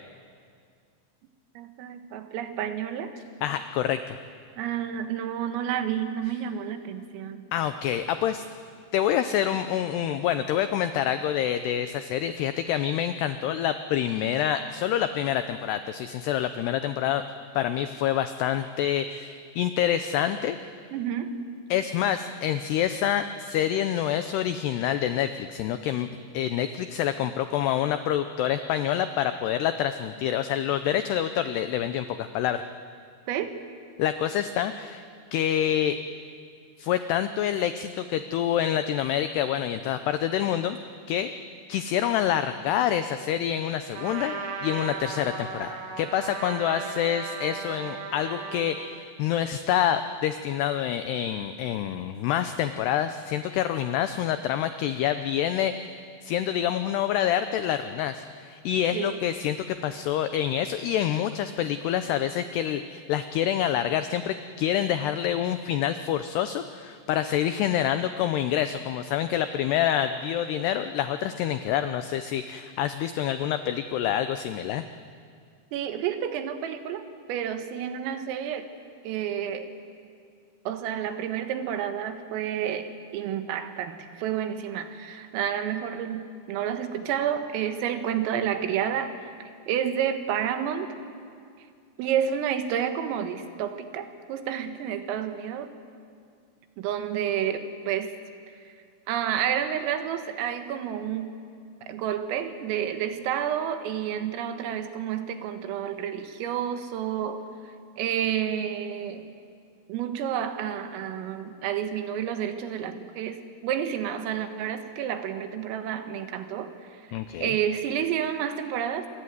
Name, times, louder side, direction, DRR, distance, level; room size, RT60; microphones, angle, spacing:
voice 1, 1.6-3.2 4.6-7.5 20.9-21.3 33.3-33.5 58.9-59.1 75.7-77.0 77.3-78.7 79.0-79.7 80.7-89.1 89.7-90.9 92.0-95.7 96.8-98.1 98.5-98.6 99.1-101.3 101.8-107.5 108.0-109.3 109.9-119.1, right 9 dB, 85° right, 8 dB, 4.2 m, -30 dB
voice 2, 3.4-4.2 7.5-8.5 8.9-17.2 17.6-20.6 21.7-26.1 26.3-32.7 34.0-35.0 35.3-36.0 36.8-40.8 41.1-41.3 41.7-44.4 44.6-55.9 56.2-74.8 117.1-117.6, left 10 dB, 85° left, 10 dB, 2.3 m, -27 dB
Trumpet, 43.9-48.9, right 5 dB, 55° right, 3.7 m, -36 dB
27.0 x 23.5 x 9.4 m, 2.2 s
omnidirectional pair, 5.8 m